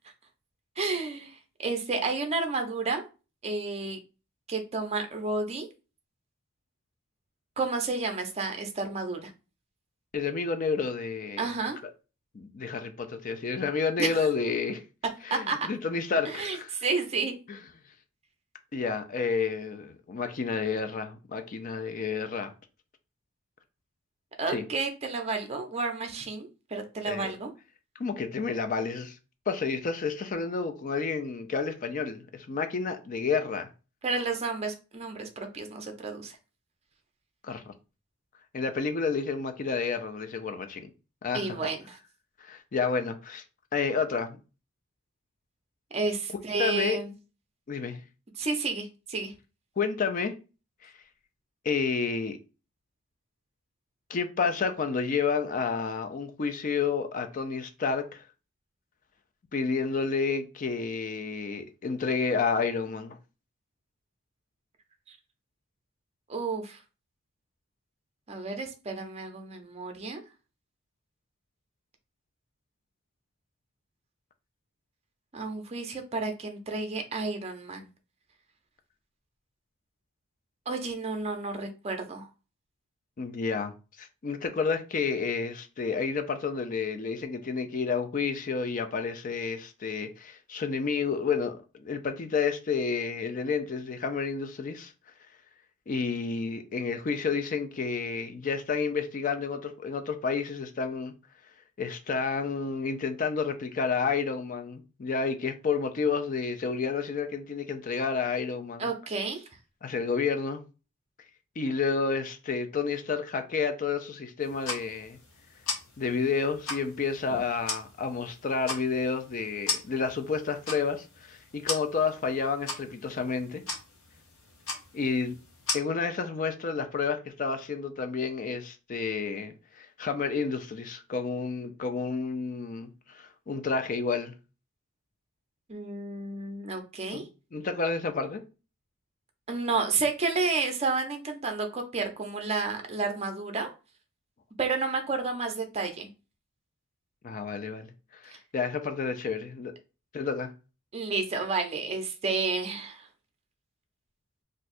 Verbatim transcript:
Este, hay una armadura eh, que toma Roddy. ¿Cómo se llama esta, esta armadura? El amigo negro de, Ajá. de Harry Potter, te iba a decir, el amigo negro de, de Tony Stark. Sí, sí. Ya, eh, máquina de guerra, máquina de guerra. Ok, Sí, te la valgo. War Machine, pero te la eh, valgo. ¿cómo que te me la vales? Pasa, y estás, estás hablando con alguien que habla español. Es máquina de guerra. Pero los nombres, nombres propios no se traducen. Ajá. En la película le dicen máquina de guerra, no le dicen War Machine. Y Ajá. bueno, Ya, bueno. Eh, otra. Cuéntame, este... dime, Sí, sigue, sigue. cuéntame eh, ¿qué pasa cuando llevan a un juicio a Tony Stark pidiéndole que entregue a Iron Man? Uf. A ver, espérame, hago memoria. A un juicio para que entregue a Iron Man. Oye, no, no, no recuerdo. Ya. ¿No te acuerdas que este, hay una parte donde le, le dicen que tiene que ir a un juicio y aparece este, su enemigo, bueno, el patita este, el de lentes de Hammer Industries? Y en el juicio dicen que ya están investigando en otros, en otros países, están, están intentando replicar a Iron Man, ya, y que es por motivos de seguridad nacional que tiene que entregar a Iron Man Ok. hacia el gobierno. Y luego este, Tony Stark hackea todo su sistema de, de videos y empieza a, a mostrar videos de, de las supuestas pruebas y como todas fallaban estrepitosamente. Y en una de esas muestras, las pruebas que estaba haciendo también este Hammer Industries con un, con un, un traje igual. Mm, ok. ¿No, no te acuerdas de esa parte? No, sé que le estaban intentando copiar como la, la armadura, pero no me acuerdo más detalle. Ah, vale, vale. Ya, esa parte era chévere. No, te toca. Listo, vale. Este,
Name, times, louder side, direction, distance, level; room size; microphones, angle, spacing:
voice 1, 0.8-3.0 3.4-4.0 4.5-5.7 7.6-9.3 11.4-11.8 14.0-14.3 15.3-15.6 16.2-17.3 24.4-27.5 34.0-36.4 41.3-42.0 45.9-47.1 48.4-49.3 66.3-66.8 68.3-70.2 75.3-77.9 80.7-82.3 108.8-109.4 135.7-137.2 139.5-143.7 144.6-146.1 150.9-153.1, right 3 dB, 30° right, 0.5 m, -31 dB
voice 2, 10.1-11.5 12.3-14.8 15.2-16.7 17.5-17.6 18.7-22.5 24.5-24.6 27.1-27.3 28.0-29.2 29.5-33.7 37.4-37.7 38.5-40.9 41.2-41.6 42.4-43.4 43.7-44.4 46.6-47.0 47.7-48.0 49.8-50.4 50.8-50.9 51.6-52.4 54.1-58.2 59.5-63.2 83.2-94.9 95.9-101.1 101.8-108.9 109.8-110.6 111.6-115.2 116.0-123.6 124.9-125.4 125.7-134.3 137.1-138.4 147.2-149.7 150.1-150.5, left 5 dB, 40° left, 0.4 m, -30 dB
sound 1, 114.4-125.8, left 4 dB, 70° left, 0.8 m, -38 dB
2.6 x 2.3 x 4.1 m
head